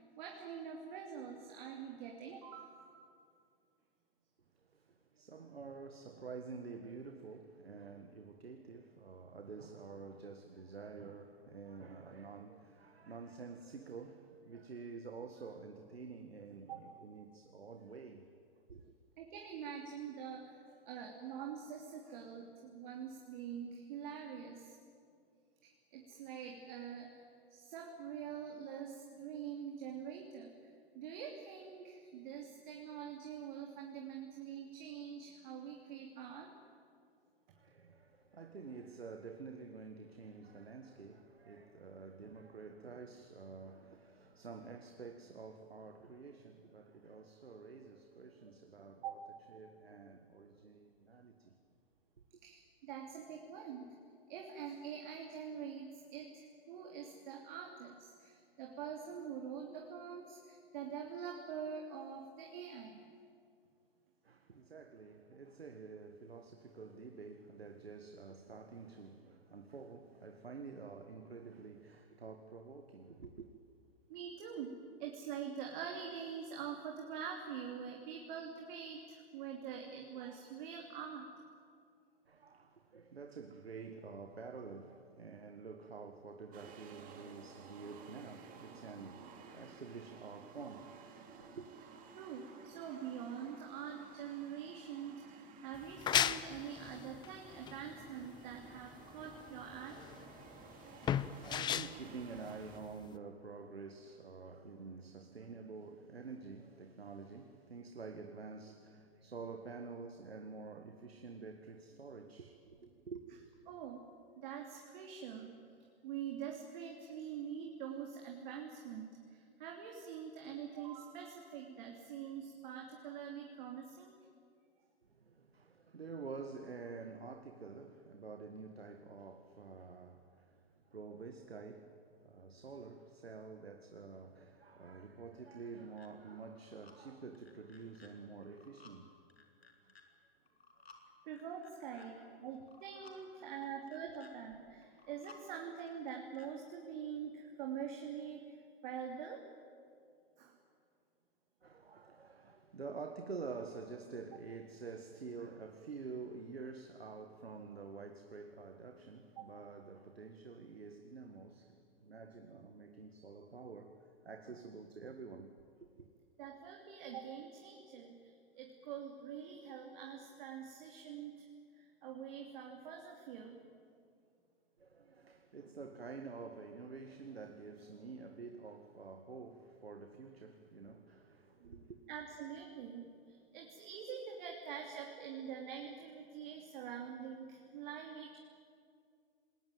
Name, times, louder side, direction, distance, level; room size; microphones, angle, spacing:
voice 1, 0.1-3.1 16.7-16.8 19.2-24.7 25.6-27.2 27.5-30.5 30.9-36.5 49.0-49.1 52.4-53.9 54.3-63.0 74.1-74.7 75.0-81.3 92.1-100.1 113.7-114.0 114.4-115.5 116.0-124.1 141.2-149.4 150.4-150.6 159.4-159.5 166.4-171.5 171.7-173.6 181.6-188.4, right 8 dB, 50° right, 3.3 m, -45 dB
voice 2, 4.6-18.3 18.7-18.9 37.5-49.2 49.5-51.6 64.2-73.5 82.3-91.7 100.8-113.2 125.1-139.1 139.8-139.9 141.8-142.3 143.2-143.6 151.6-165.6 166.0-166.1 174.8-182.0, right 4 dB, 80° right, 1.9 m, -49 dB
sound 1, 86.5-102.8, right 6 dB, 25° right, 3.2 m, -56 dB
sound 2, 95.7-103.2, left 9 dB, 15° left, 0.6 m, -37 dB
sound 3, 136.0-136.1 136.4-136.9 137.3-138.1 138.4-139.0 139.3-140.0 140.5-141.0 141.3-142.1 142.5-143.2 143.6-144.3 144.8-145.4 145.8-146.5, left 4 dB, 80° left, 3.9 m, -59 dB
27.0 x 21.0 x 9.3 m
figure-of-eight pair, 110°, 30 cm